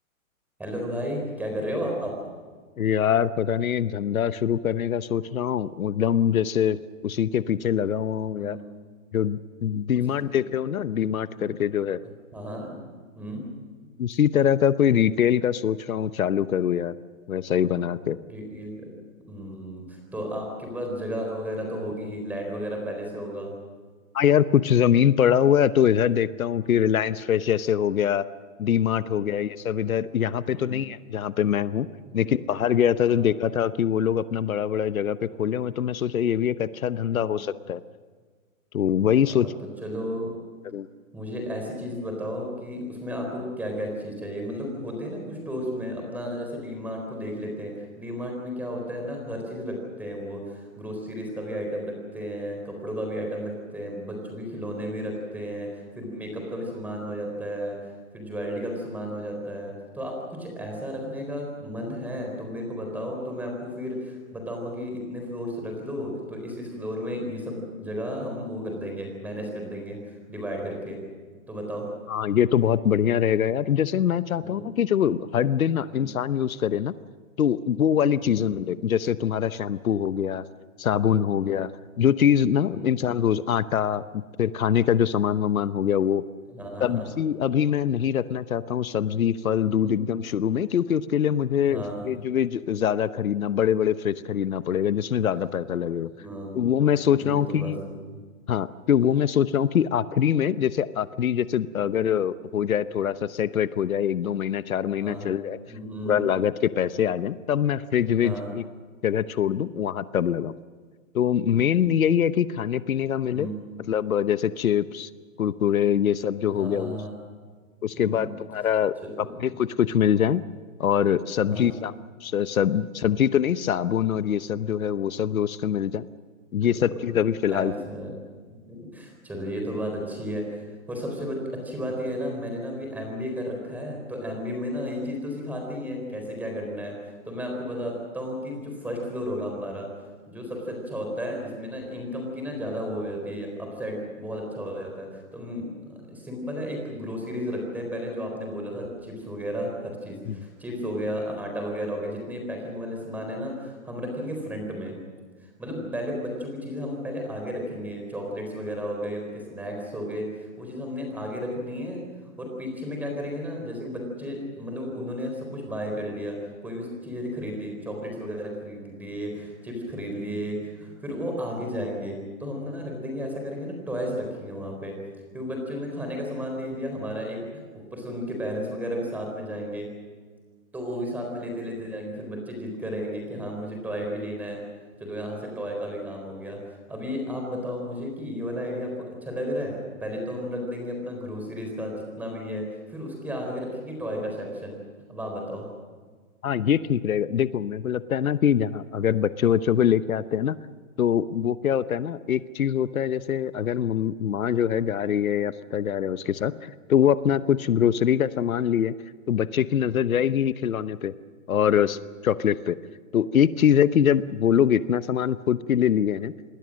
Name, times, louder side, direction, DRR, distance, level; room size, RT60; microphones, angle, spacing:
voice 1, 0.6-2.1 8.3-8.6 9.9-10.0 10.3-10.4 11.2-11.5 12.3-12.8 13.1-13.4 18.3-18.9 19.3-23.5 29.2-29.3 30.4-30.7 32.1-32.3 33.1-33.3 39.3-39.5 39.8-40.3 41.1-57.8 58.1-71.0 71.5-71.9 74.3-74.7 75.9-76.1 78.2-78.3 81.3-81.6 82.7-83.0 86.5-87.1 89.8-89.9 91.7-92.1 96.1-96.6 97.0-98.2 105.0-105.2 105.7-106.2 108.2-108.5 113.3-113.6 116.5-117.2 117.9-118.3 119.0-119.5 121.5-121.8 126.6-127.0 127.5-128.2 128.7-139.9 140.3-154.9 155.6-162.0 162.4-166.4 166.6-175.0 175.3-177.4 177.9-179.9 180.7-184.6 185.0-194.8 195.1-195.6 207.7-207.9, equal, 5° right, 1 dB, 4.0 m, -33 dB
voice 2, 2.8-6.8 7.0-8.6 9.1-12.0 14.0-16.9 17.3-18.2 24.1-28.3 28.6-31.9 32.1-37.8 38.7-39.5 40.7-40.9 72.1-76.9 77.4-80.4 80.8-81.7 82.0-86.2 86.8-96.1 96.5-97.8 98.5-105.6 106.1-108.6 109.0-110.5 111.1-113.5 113.9-115.1 115.4-117.0 117.8-120.4 120.8-121.9 122.2-126.1 126.5-127.7 150.3-150.4 196.4-200.6 201.0-208.9 209.3-211.1 211.5-212.0 212.2-212.8 213.1-216.3, left 9 dB, 85° left, 15 dB, 1.0 m, -23 dB
27.0 x 20.0 x 6.4 m, 1.5 s
hypercardioid pair, 165°, 41 cm